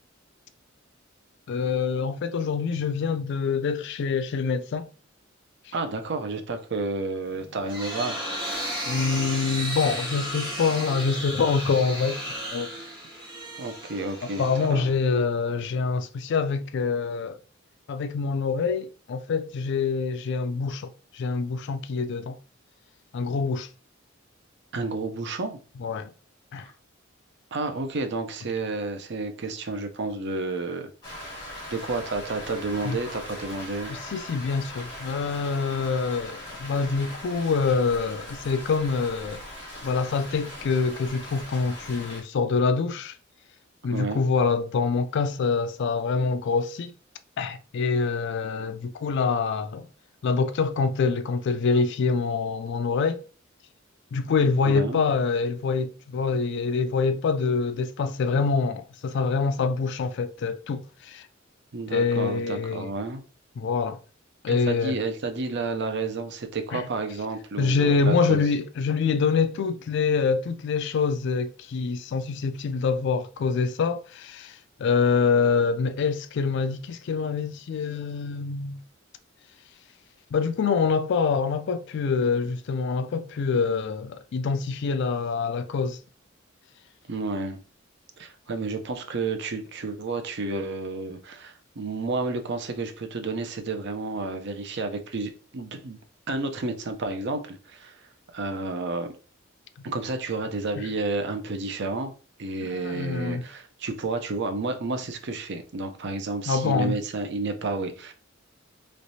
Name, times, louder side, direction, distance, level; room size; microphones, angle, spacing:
voice 1, 1.5-4.9 8.9-12.2 12.5-12.7 14.2-17.4 17.9-22.4 23.1-23.7 25.8-26.1 26.5-26.7 32.8-33.0 33.9-39.4 39.8-43.1 43.8-46.9 47.4-49.9 50.2-53.2 54.1-61.3 61.9-62.9 63.6-64.0 64.4-65.0 66.7-66.8 67.6-78.8 80.3-86.0 102.6-103.4 106.5-107.0, left 5 dB, 60° left, 0.3 m, -25 dB
voice 2, 5.7-8.3 13.6-14.9 24.7-25.6 27.5-30.9 31.7-33.9 43.9-44.2 54.7-55.0 61.7-63.2 64.5-68.4 87.1-87.6 88.2-96.0 96.3-99.1 99.8-102.1 102.4-108.1, right 3 dB, 60° right, 0.6 m, -31 dB
sound 1, 7.3-15.2, equal, 25° right, 1.5 m, -34 dB
Rain, 31.0-42.2, left 1 dB, 20° left, 1.7 m, -40 dB
3.2 x 3.2 x 2.7 m
head